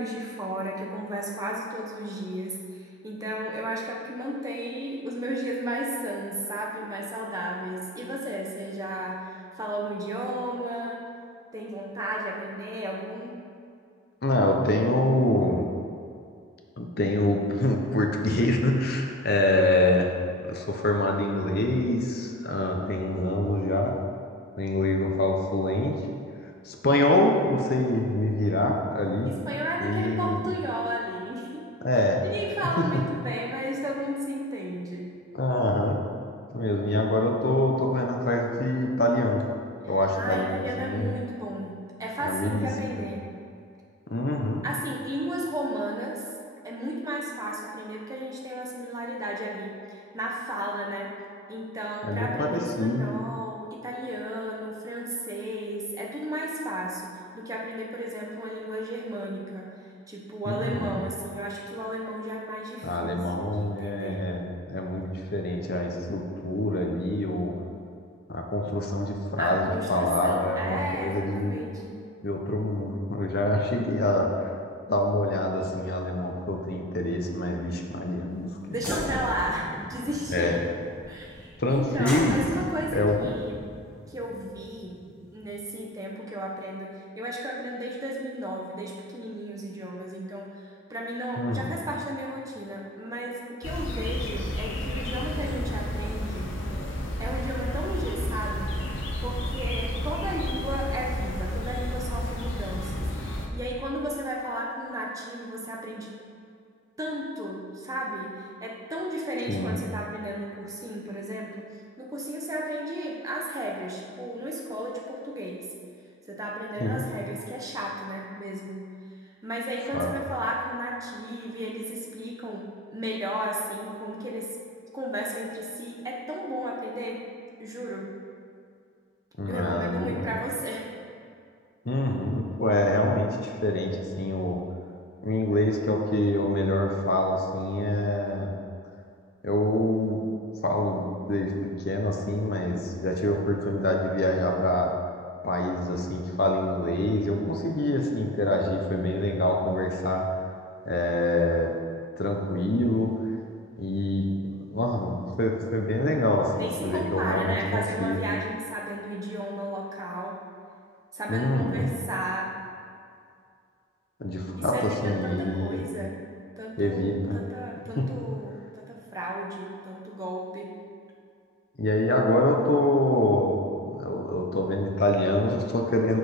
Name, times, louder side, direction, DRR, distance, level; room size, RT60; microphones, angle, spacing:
voice 1, 0.0-11.1 11.5-13.4 29.3-31.7 32.2-35.1 40.1-43.3 44.6-46.3 46.6-51.2 51.5-59.7 60.1-64.3 69.4-72.1 78.7-80.6 81.1-83.7 84.1-85.0 85.3-96.5 97.2-106.2 107.0-111.6 112.0-115.6 116.3-118.8 119.4-124.6 124.9-127.2 127.6-128.1 129.5-130.9 156.5-160.4 161.1-162.5 164.6-166.2 166.6-170.8, right 1 dB, 20° right, -2 dB, 1.0 m, -34 dB
voice 2, 14.2-15.6 16.8-20.1 20.5-24.0 24.6-26.0 26.6-29.3 29.8-30.4 31.8-32.2 32.8-32.9 35.3-36.0 36.5-39.4 39.9-41.1 42.2-43.0 44.1-44.6 52.0-53.0 60.5-61.0 62.8-65.0 65.3-67.6 68.3-71.6 72.2-74.5 74.9-78.8 80.3-80.5 81.6-82.4 82.9-83.3 91.4-91.7 109.5-109.8 116.8-117.0 119.9-120.1 129.4-130.3 131.8-134.6 135.2-138.5 139.4-140.3 140.6-144.9 145.4-150.3 150.9-151.7 152.2-153.1 153.8-154.3 154.7-158.2 161.3-161.9 164.2-165.8 166.8-167.4 168.0-168.1 171.8-173.6 173.9-176.2, left 1 dB, 50° left, 2 dB, 0.8 m, -26 dB
sound 1, 78.4-78.5 78.7-85.6, equal, 5° left, 1.3 m, -37 dB
sound 2, 93.6-103.5, left 1 dB, 85° left, 0.9 m, -31 dB
6.7 x 6.3 x 5.1 m, 2.3 s
head